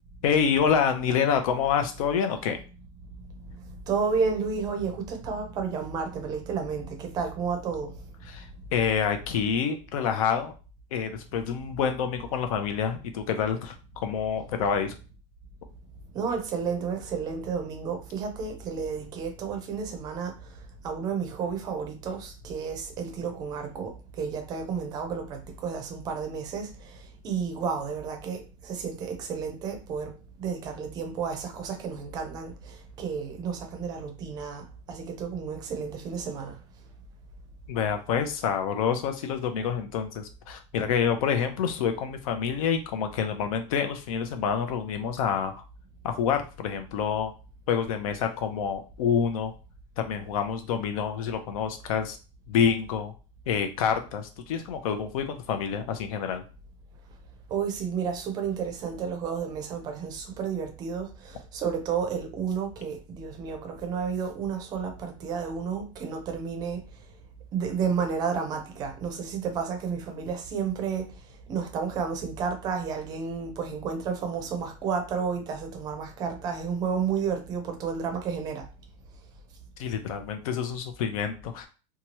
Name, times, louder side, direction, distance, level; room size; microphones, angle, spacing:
voice 1, 0.2-2.6 8.3-8.4 8.7-10.5 10.9-14.9 37.7-45.5 46.0-47.3 47.7-49.5 50.0-52.2 52.5-53.1 53.5-56.4 79.8-81.7, left 7 dB, 80° left, 0.6 m, -27 dB
voice 2, 3.9-7.9 16.1-20.3 20.8-23.9 24.2-26.7 27.2-28.4 28.7-30.1 30.4-32.5 33.0-34.6 34.9-36.5 57.5-61.1 61.5-66.8 67.5-71.0 71.5-78.6, right 6 dB, 20° right, 0.5 m, -31 dB
2.9 x 2.3 x 2.9 m
supercardioid pair, 175°, 18 cm